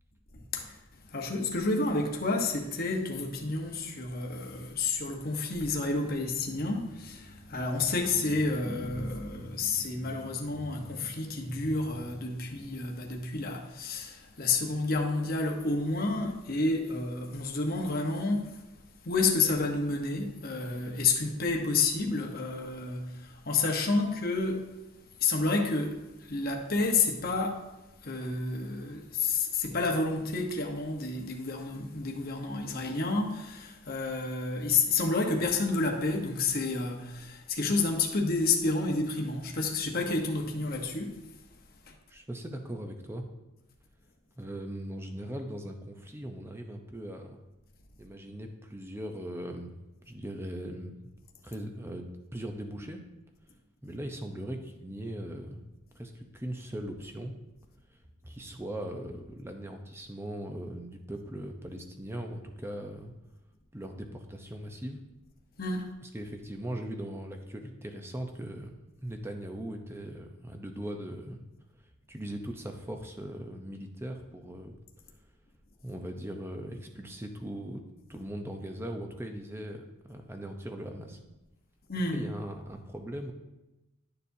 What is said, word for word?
Alors, je, ce que je voulais voir avec toi, c'était ton opinion sur, euh, sur le conflit israélo-palestinien. Alors, on sait que c'est euh, c'est malheureusement un conflit qui dure euh, depuis, euh, bah, depuis la, la Seconde Guerre mondiale au moins, et euh, on se demande vraiment où est-ce que ça va nous mener. euh, Est-ce qu'une paix est possible, euh, en sachant que il semblerait que la paix, c'est pas, euh, c'est pas la volonté clairement des, des, gouvernants, des gouvernants israéliens. Euh, il, il semblerait que personne ne veut la paix, donc c'est euh, quelque chose d'un petit peu désespérant et déprimant. Je ne sais, sais pas quelle est ton opinion là-dessus. Je suis assez d'accord avec toi. Euh, en général, dans un conflit, on arrive un peu à imaginer plusieurs, euh, je dirais, pré, euh, plusieurs débouchés. Mais là, il semblerait qu'il n'y ait euh, presque qu'une seule option, qui soit euh, l'anéantissement euh, du peuple palestinien, ou en tout cas euh, leur déportation massive. Mmh. Parce qu'effectivement, j'ai vu dans l'actualité récente que Netanyahou était à deux doigts d'utiliser toute sa force euh, militaire pour, euh, on va dire, euh, expulser tout, tout le monde dans Gaza, ou en tout cas, il disait euh, anéantir le Hamas. Mmh. Il y a un, un problème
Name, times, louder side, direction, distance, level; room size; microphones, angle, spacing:
voice 1, 1.1-18.5 19.0-24.7 25.2-26.0 26.3-27.6 28.0-41.2 65.6-66.0 81.9-82.2, left 3 dB, 45° left, 1.1 m, -30 dB
voice 2, 42.1-43.2 44.4-47.4 48.0-49.7 50.1-50.9 51.4-53.0 53.8-55.7 56.0-57.3 58.2-63.1 63.7-65.0 66.0-68.7 69.0-71.4 72.1-74.8 75.8-77.8 78.1-81.2 82.1-83.3, right 1 dB, 10° right, 0.7 m, -39 dB
11.5 x 6.8 x 2.8 m
head